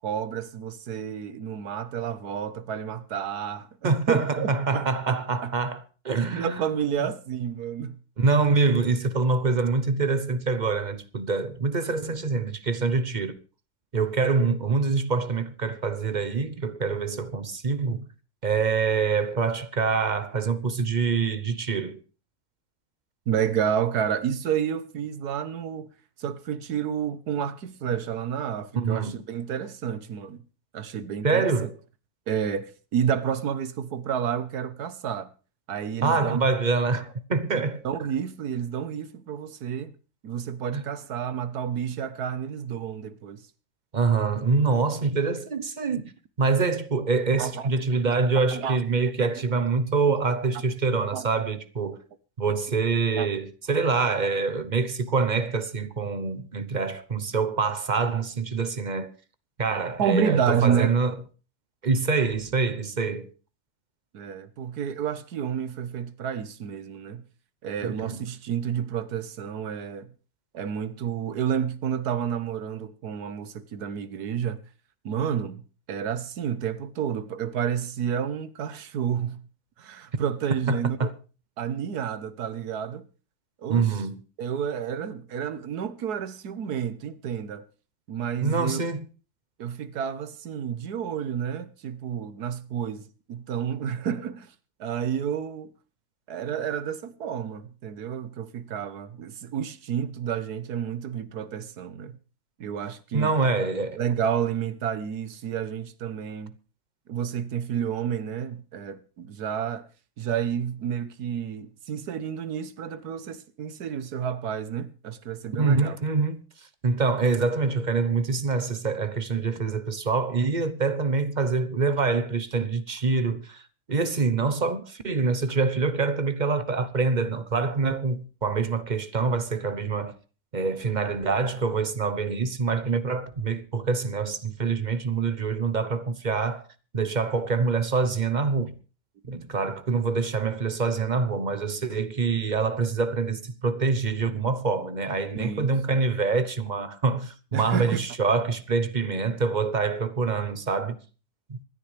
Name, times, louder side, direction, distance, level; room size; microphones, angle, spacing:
voice 1, 0.0-5.6 6.1-8.0 23.3-25.9 26.2-30.4 30.7-31.7 32.3-35.3 35.7-36.5 37.8-39.9 40.2-43.4 47.4-47.7 48.5-49.3 51.1-51.3 53.2-53.3 60.0-60.9 64.1-67.3 67.6-70.1 70.5-74.6 75.0-79.4 79.8-81.1 81.6-83.0 83.6-83.9 84.4-87.6 88.1-88.8 89.6-94.5 94.8-95.7 96.3-102.2 102.6-103.3 104.0-106.6 107.1-109.9 110.2-116.0 145.3-146.0 147.5-148.0, right 8 dB, 85° right, 1.6 m, -30 dB
voice 2, 3.8-6.7 8.2-13.4 13.9-18.1 18.4-22.0 28.7-29.2 31.2-31.7 36.0-37.8 40.7-40.8 43.9-46.1 46.4-52.0 52.4-59.1 59.6-61.2 61.8-63.3 67.8-68.2 80.7-81.1 83.7-84.2 88.4-89.1 103.1-104.0 115.6-123.6 123.9-130.2 130.5-136.7 136.9-138.7 139.3-151.0 151.5-151.6, right 4 dB, 35° right, 0.9 m, -25 dB
26.0 x 10.0 x 3.3 m
omnidirectional pair, 1.6 m